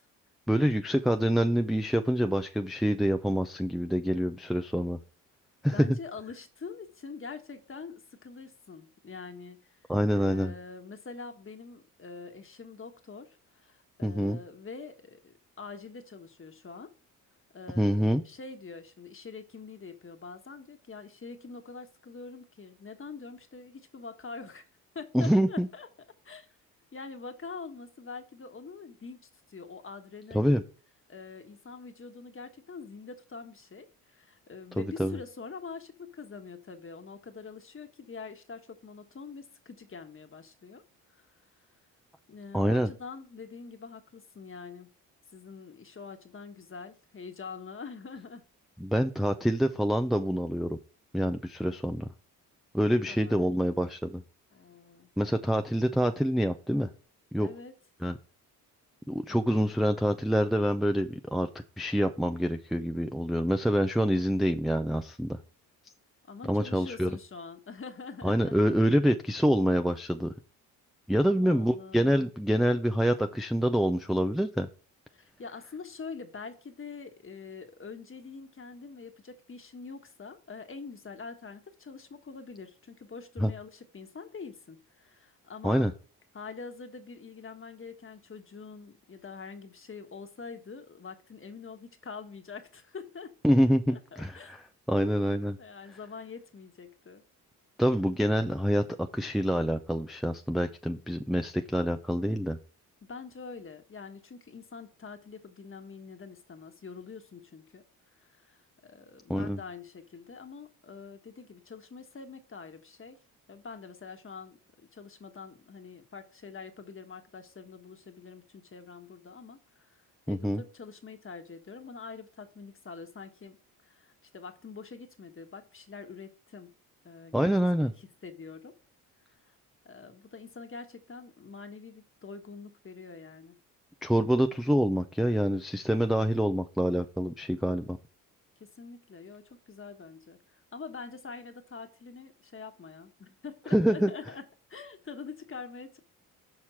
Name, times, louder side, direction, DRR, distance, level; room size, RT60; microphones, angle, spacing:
voice 1, 0.5-5.0 5.6-5.9 9.9-10.5 14.0-14.4 17.8-18.2 25.1-25.7 30.3-30.6 34.8-35.1 42.5-42.9 48.8-50.8 51.1-52.1 52.7-54.2 55.2-56.9 57.3-57.5 58.0-58.2 59.1-61.5 61.8-65.4 66.5-67.1 68.2-70.3 71.1-74.7 83.4-83.5 85.6-85.9 93.4-94.6 94.9-95.6 97.8-102.6 109.3-109.6 120.3-120.6 127.3-127.9 134.0-138.0 143.7-144.1, equal, ahead, 5 dB, 0.5 m, -26 dB
voice 2, 5.7-9.8 10.1-16.9 17.5-24.6 24.9-25.9 26.2-26.5 26.9-30.6 31.1-40.8 41.1-41.3 42.3-44.9 45.3-48.4 53.0-53.5 54.5-55.1 57.4-57.7 59.3-59.4 66.3-68.6 71.2-72.1 75.1-85.9 86.3-93.3 93.9-94.5 95.6-97.2 103.0-107.8 108.2-113.2 113.5-120.0 120.3-123.6 123.8-126.7 127.0-127.6 128.0-128.7 129.5-129.6 129.8-133.6 138.6-144.4 144.7-146.0, left 4 dB, 30° left, 6 dB, 1.4 m, -45 dB
6.5 x 5.6 x 4.6 m, 0.38 s
supercardioid pair, 65°, 41 cm